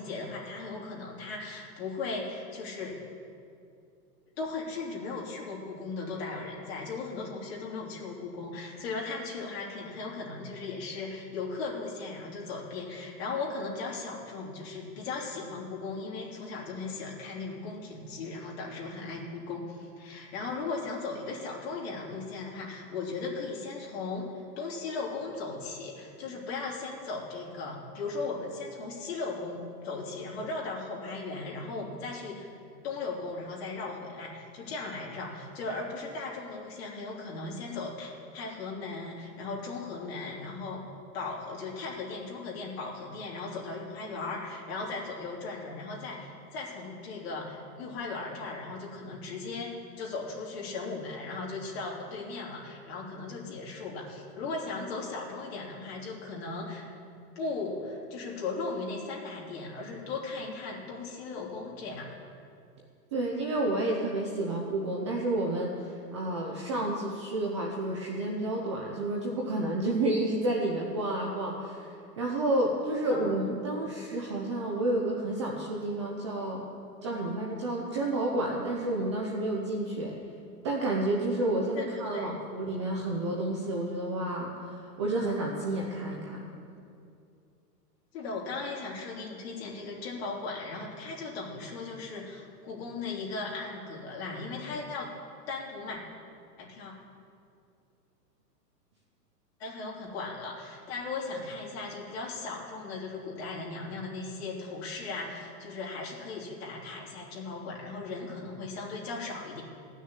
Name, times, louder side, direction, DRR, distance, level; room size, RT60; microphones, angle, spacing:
voice 1, 0.0-2.9 4.4-32.5 32.8-40.8 41.1-56.8 57.3-62.1 73.1-73.4 81.7-82.3 88.1-95.1 95.5-96.0 96.6-96.9 99.6-109.6, left 3 dB, 40° left, -4 dB, 3.4 m, -37 dB
voice 2, 63.1-76.6 77.0-80.2 80.6-86.5, right 1 dB, 20° right, -2 dB, 0.6 m, -30 dB
16.0 x 6.5 x 9.7 m, 2.5 s
hypercardioid pair, 165°, 49 cm